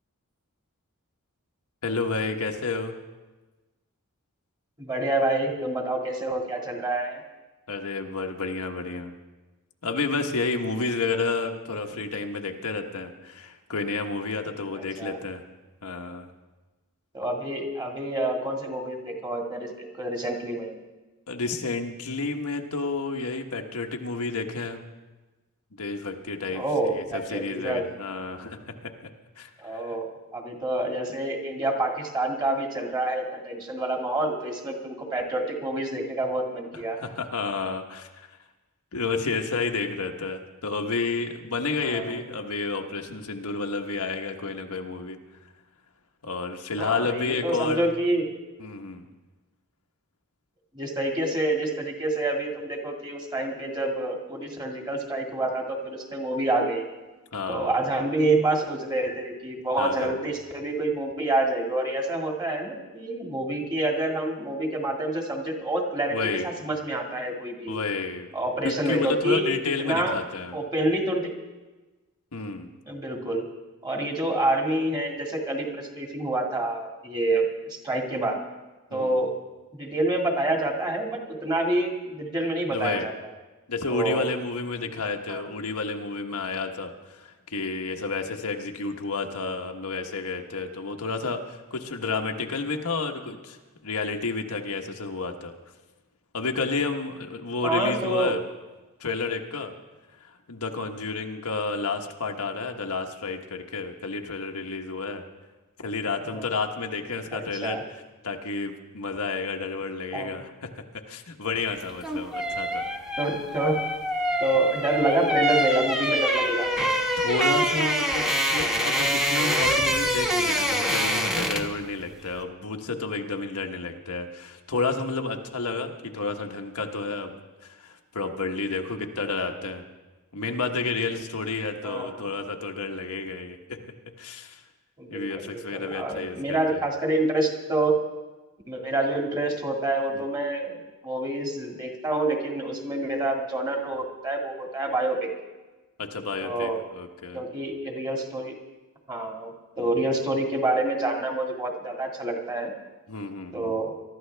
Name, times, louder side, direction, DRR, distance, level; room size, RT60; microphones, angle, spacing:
voice 1, 1.8-2.9 7.7-9.1 9.8-15.4 15.8-16.3 21.3-24.8 25.8-26.6 26.9-28.6 28.8-28.9 29.4-29.8 37.0-38.1 38.9-45.2 46.2-47.9 48.6-49.0 57.3-57.7 59.8-60.1 66.1-66.5 67.7-68.3 68.6-70.6 72.3-72.7 78.9-79.2 82.7-83.1 83.7-93.6 93.8-95.5 96.3-98.4 99.0-99.7 100.5-105.2 105.8-110.7 111.1-112.8 117.2-118.3 118.5-127.4 127.8-129.8 130.3-133.6 134.2-134.6 135.1-136.8 146.0-147.4 149.8-149.9 153.1-153.8, left 4 dB, 85° left, 3 dB, 1.2 m, -30 dB
voice 2, 4.8-7.2 14.8-15.2 17.1-20.7 26.5-27.9 29.6-37.0 41.8-42.2 46.8-48.3 50.7-56.8 57.5-66.2 66.4-67.8 68.3-69.5 69.8-70.2 70.5-71.3 72.9-73.4 73.8-78.4 78.9-79.4 79.7-83.1 83.9-84.2 85.3-85.5 97.6-98.4 106.2-106.5 107.3-107.8 110.1-110.4 113.2-113.8 114.4-116.7 131.8-132.2 135.0-137.9 138.7-145.3 146.4-146.8 147.3-148.6 149.1-149.5 149.8-152.7 153.5-153.9, right 2 dB, 20° right, 1 dB, 2.0 m, -27 dB
sound 1, 111.8-121.8 122.1-122.3, equal, ahead, 1.2 m, -25 dB
23.0 x 12.5 x 3.4 m, 1.2 s
head